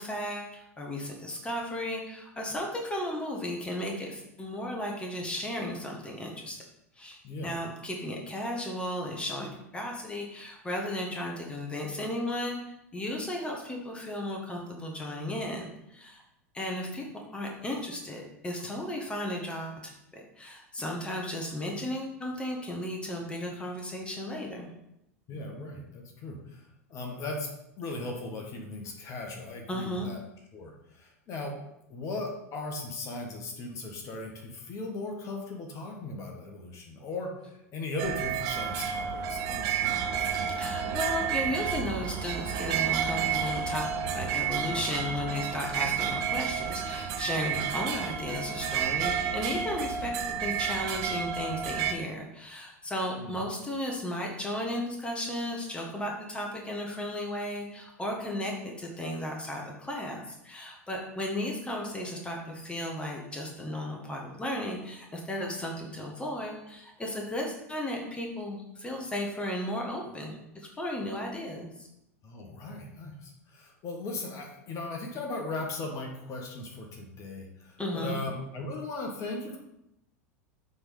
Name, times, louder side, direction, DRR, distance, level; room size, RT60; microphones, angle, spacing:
voice 1, 0.0-6.6 6.9-12.6 12.9-16.2 16.5-17.1 17.3-24.7 29.7-30.1 40.6-43.9 44.1-50.1 50.4-71.9 77.8-78.2, left 1 dB, 15° left, 0 dB, 1.5 m, -35 dB
voice 2, 7.2-7.5 25.3-27.5 27.8-30.2 30.5-31.6 31.9-40.3 53.2-53.4 72.2-79.6, left 2 dB, 40° left, 1 dB, 1.5 m, -38 dB
sound 1, 38.0-51.9, right 8 dB, 45° right, 0.8 m, -31 dB
7.9 x 3.7 x 5.4 m, 0.83 s
figure-of-eight pair, 85°, 8 cm